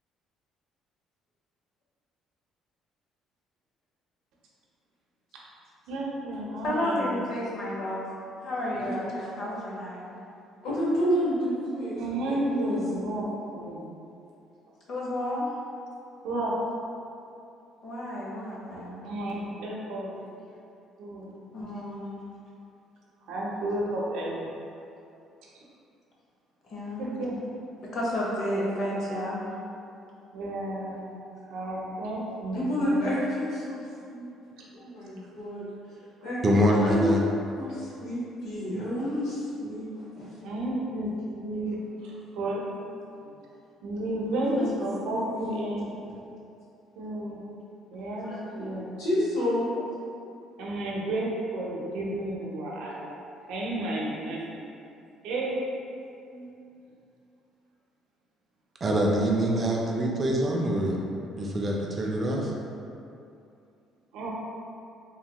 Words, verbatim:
Nothing. I'm not going to text my boss. How are you? I'm fine. How's your night? And I told him the place. My mind was rough. Oh. It was what? Rough. Why? What happened? Mm, effort. So Mm, I had to wake up early. yeah. Okay. Because of the event, yeah. Yeah. Um, also, But I feel so sleepy. Oh my god. Like The one I I'm did. so sleepy. I want to sleep. I need to sleep. But the I event want is to from four p sleep. m. So we have to. Jisoo. And my break was giving over. I, can you imagine? Hey, Ada, do you need to have the replays on or you forgot to turn it off? oh,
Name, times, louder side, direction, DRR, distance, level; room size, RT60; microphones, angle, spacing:
voice 1, 5.9-7.2 11.9-13.9 16.2-16.5 19.0-20.1 21.0-21.3 23.3-24.5 27.0-27.4 30.3-31.1 31.5-33.2 40.4-42.7 43.8-45.9 47.0-47.4 47.9-49.0 50.6-53.2 53.4-54.6 55.2-55.7 64.1-64.3, right 1 dB, 90° right, -4 dB, 0.6 m, -32 dB
voice 2, 6.6-8.1 8.4-10.2 14.9-15.4 17.8-19.0 21.5-22.1 26.7-27.1 27.8-29.4 44.5-44.9 48.2-48.8, left 1 dB, 45° left, -5 dB, 0.6 m, -32 dB
voice 3, 10.6-12.8 32.5-33.8 34.1-34.3 34.7-35.7 36.2-36.4 36.8-40.3 44.3-44.6 45.1-45.5 49.0-49.7 56.3-56.5, equal, 85° left, -9 dB, 1.2 m, -29 dB
voice 4, 36.4-37.2 58.8-61.0 61.3-62.5, equal, 25° right, -1 dB, 0.3 m, -24 dB
3.1 x 2.2 x 2.9 m, 2.6 s
cardioid pair, 165°, 0 cm